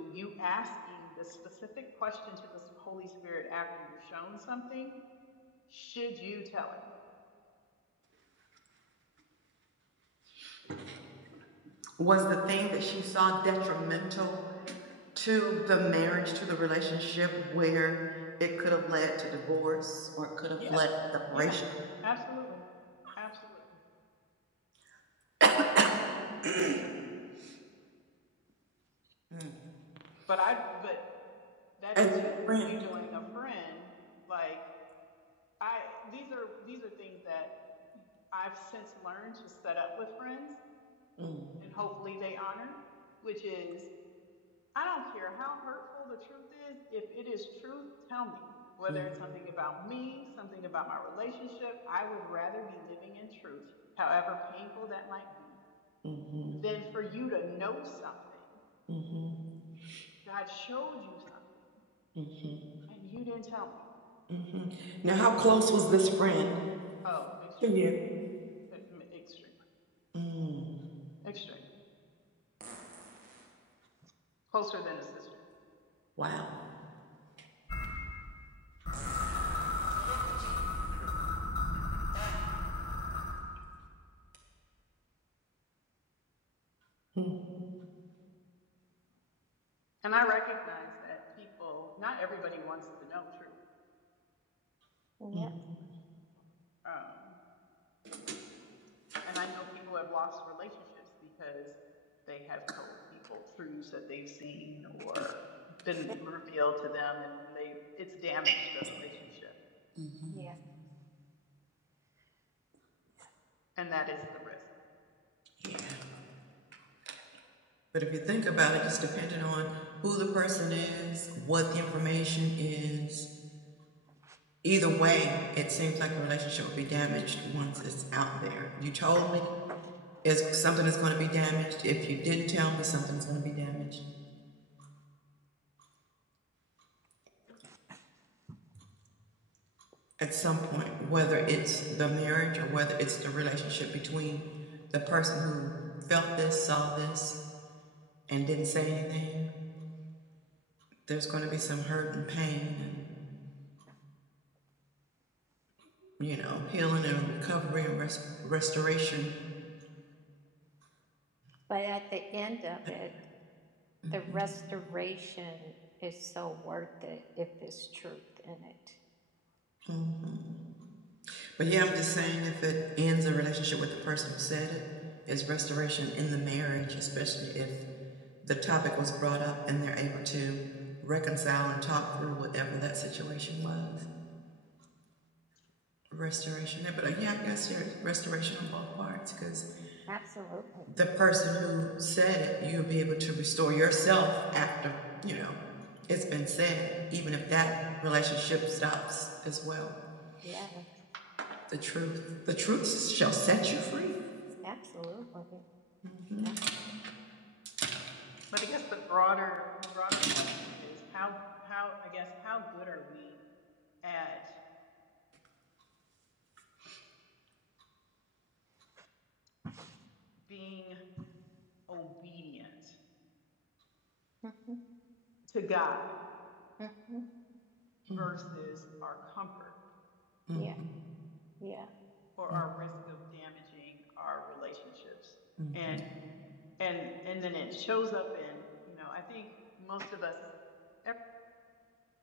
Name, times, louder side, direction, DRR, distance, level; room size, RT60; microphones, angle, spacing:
voice 1, 0.0-4.9 5.7-6.8 20.6-20.9 21.3-21.6 22.0-22.6 23.2-23.6 30.3-31.0 31.8-32.3 32.6-34.0 34.3-34.6 35.6-37.5 37.9-38.0 38.3-40.5 41.6-42.8 43.2-43.8 44.7-47.8 48.1-48.4 48.8-53.6 54.0-55.6 56.5-58.4 60.3-61.4 62.9-63.7 67.0-67.7 68.7-69.5 71.2-71.7 74.5-75.3 90.0-93.5 96.8-97.4 99.2-100.8 101.2-101.7 102.3-105.4 105.8-109.5 113.8-114.6 137.5-137.6 208.5-211.4 211.6-213.4 214.0-214.4 220.5-221.0 221.9-223.0 225.5-226.1 228.1-229.7 232.4-235.3 235.7-236.1 236.8-239.5 239.8-240.4 241.0-241.1, left 5 dB, 85° left, 9 dB, 0.6 m, -38 dB
voice 2, 10.4-11.0 11.3-11.4 12.0-14.4 14.7-17.9 18.4-20.9 21.3-21.6 23.0-23.1 25.4-26.0 26.4-26.8 27.4-27.6 29.3-29.5 32.0-32.1 32.5-32.8 41.2-41.6 48.9-49.0 56.0-56.6 58.9-59.4 59.8-60.1 62.1-62.6 64.3-66.6 67.6-68.0 70.1-70.8 76.2-76.6 81.0-81.1 87.2-87.3 95.3-95.5 98.0-98.4 99.1-99.4 108.4-108.5 110.0-110.5 115.6-116.0 117.1-117.2 117.9-123.3 124.6-129.5 130.2-134.0 140.2-144.4 144.9-145.7 146.1-147.4 148.3-149.5 151.1-153.1 156.2-158.2 158.4-159.4 164.0-164.4 169.8-170.6 171.3-174.8 175.3-177.7 178.4-180.6 181.0-184.0 186.1-190.0 191.0-195.6 196.1-197.7 198.0-199.9 200.4-200.7 201.4-202.1 202.5-204.2 206.0-206.7 207.8-208.1 208.4-208.5 210.1-210.3 216.8-217.0 228.1-228.3 230.5-230.7 232.5-232.6 235.6-236.0, right 2 dB, 65° right, 5 dB, 0.9 m, -31 dB
cats suck havesomegases, 72.6-73.5 75.5-75.6 78.9-81.4 82.4-82.5 83.1-83.4 84.3-84.4, right 2 dB, 45° right, 1.2 m, -48 dB
sound 1, 77.7-77.9 78.9-83.3, left 2 dB, 20° left, 1.2 m, -34 dB
voice 3, 95.2-95.5 105.2-105.3 110.3-110.6 113.2-113.3 124.2-124.4 127.7-127.8 129.1-129.2 129.7-130.2 137.6-138.1 138.5-138.6 161.7-163.1 164.1-165.7 166.0-169.0 190.1-190.9 197.6-197.7 200.4-200.9 204.6-205.6 206.4-206.6 219.0-219.1 219.6-220.0 221.2-221.3 224.4-224.8 226.8-227.3 230.5-230.8 231.6-231.9 240.0-240.1, right 2 dB, 15° right, 11 dB, 0.3 m, -42 dB
17.0 x 7.2 x 3.6 m, 2.2 s
head